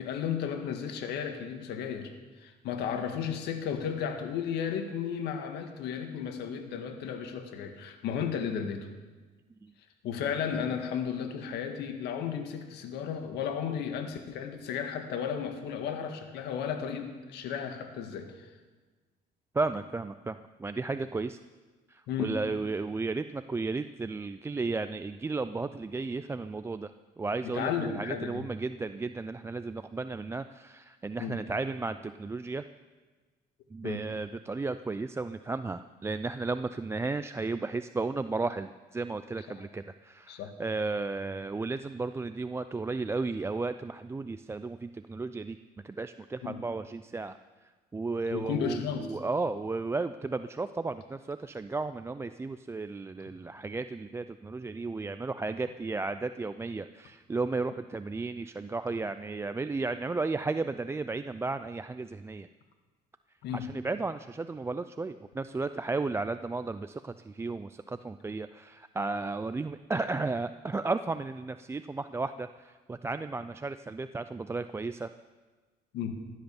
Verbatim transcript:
قال له انت ما تنزلش عيالك يجيبوا سجاير، ما تعرفوش السكه وترجع تقول يا ريتني ما عملت ويا ريتني ما سويت، ده الواد طلع بيشرب سجاير. ما هو انت اللي دليته. وفعلا انا الحمد لله طول حياتي لا عمري مسكت سيجاره ولا عمري امسك علبه سجاير حتى ولو مقفوله، ولا اعرف شكلها ولا طريقه شرائها حتى ازاي. فاهمك فاهمك فاهمك ما دي حاجه كويسه. ولا- ويا ريت ويا ريت الكل يعني الجيل الابهات اللي جاي يفهم الموضوع ده. وعايز اقول لك من يتعلم الحاجات الحاجه اللي مهمه دي. جدا جدا ان احنا لازم ناخد بالنا منها ان احنا مم. نتعامل مع التكنولوجيا ب- بطريقه كويسه ونفهمها، لان احنا لو ما فهمناهاش هيبقى هيسبقونا بمراحل زي ما قلت لك قبل كده. صح. آه ولازم برضو نديهم وقت قليل قوي او وقت محدود يستخدموا فيه التكنولوجيا دي، ما تبقاش متاحه مم. أربعة وعشرين ساعه. و ويكون و- باشراف. و- اه و- وبتبقى باشراف طبعا، وفي نفس الوقت اشجعهم ان هم يسيبوا الس- ال- الحاجات اللي فيها تكنولوجيا دي ويعملوا حاجات عادات يوميه، اللي هم يروحوا التمرين، يشجعوا يعني يعملوا يعني يعملوا اي حاجه بدنيه بعيدا بقى عن اي حاجه ذهنيه، عشان مم. يبعدوا عن شاشات الموبايلات شويه. وفي نفس الوقت احاول على قد ما اقدر بثقتي فيهم وثقتهم فيا آه، اوريهم ارفع من نفسيتهم واحده واحده، واتعامل مع المشاعر السلبيه بتاعتهم بطريقه كويسه. مم.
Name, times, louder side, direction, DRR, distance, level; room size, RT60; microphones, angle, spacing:
voice 1, 0.0-2.1 2.4-8.9 10.0-18.5 22.1-22.3 27.4-28.4 31.2-31.4 33.8-34.0 39.5-39.6 40.3-40.5 46.4-46.6 48.3-49.1 63.4-63.6 75.9-76.1, left 7 dB, 80° left, 5 dB, 1.7 m, -34 dB
voice 2, 19.5-21.4 21.9-32.6 33.7-45.6 45.8-47.4 47.9-62.5 63.5-75.1, right 3 dB, 15° right, 11 dB, 0.4 m, -34 dB
16.0 x 10.5 x 7.0 m, 1.3 s
cardioid pair, 110°, 17 cm